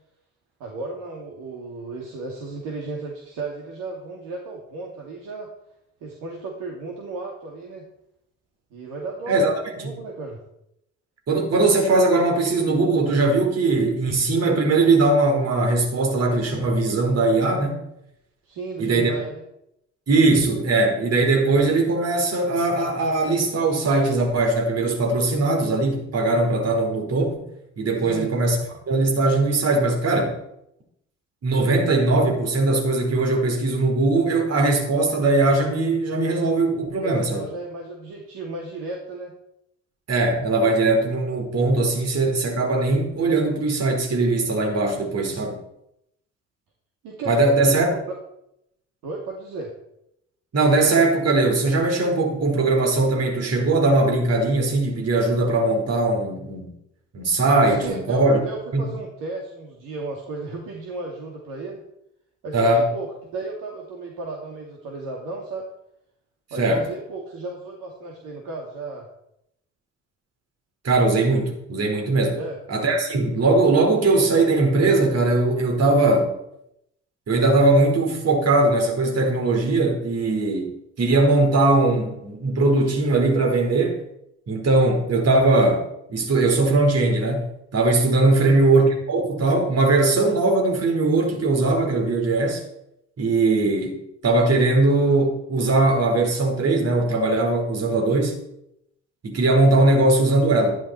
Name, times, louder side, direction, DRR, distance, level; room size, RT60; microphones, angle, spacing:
voice 1, 0.6-5.5 6.0-7.8 8.7-9.4 9.8-10.4 18.4-19.4 28.0-28.3 37.0-39.3 47.0-48.0 49.0-49.7 57.7-61.8 62.4-65.7 66.5-69.1 72.3-72.6 88.4-88.6, right 3 dB, 65° right, -1 dB, 2.6 m, -34 dB
voice 2, 11.3-17.8 18.8-19.1 20.1-27.4 27.8-28.6 28.9-30.4 31.4-37.4 40.1-45.6 47.2-47.9 50.5-56.7 57.1-58.4 58.7-58.9 62.5-62.9 66.6-66.8 70.8-72.4 72.7-76.3 77.3-80.7 81.0-84.0 84.5-92.6 93.2-94.0 94.2-98.4 99.2-100.8, right 2 dB, 45° right, 2 dB, 4.7 m, -20 dB
13.0 x 11.0 x 4.4 m, 0.80 s
hypercardioid pair, 55°, 35 cm